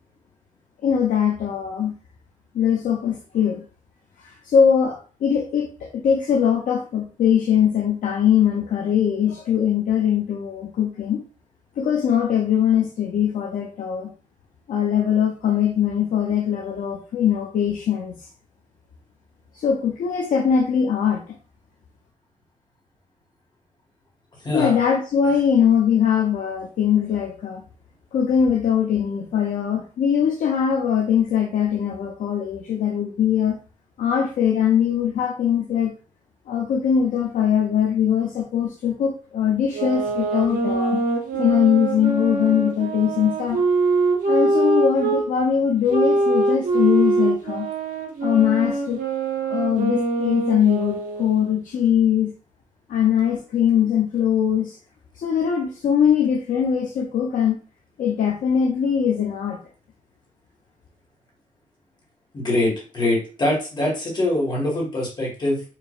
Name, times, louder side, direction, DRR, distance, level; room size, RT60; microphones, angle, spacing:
voice 1, 0.8-1.9 2.5-3.6 4.2-11.2 11.8-14.1 14.7-18.1 19.5-21.2 24.5-27.6 28.1-33.6 34.0-35.9 36.5-41.0 41.3-43.6 44.3-47.7 48.2-49.0 49.5-52.3 52.9-54.8 55.2-57.6 58.0-59.6, left 8 dB, 80° left, 1 dB, 0.6 m, -21 dB
voice 2, 24.4-24.7 62.3-65.6, left 1 dB, 35° left, -3 dB, 1.6 m, -23 dB
sound 1, 39.7-45.2 45.9-51.5, right 3 dB, 75° right, 1.3 m, -23 dB
4.7 x 2.8 x 2.4 m, 0.37 s
wide cardioid pair, 135°, 14 cm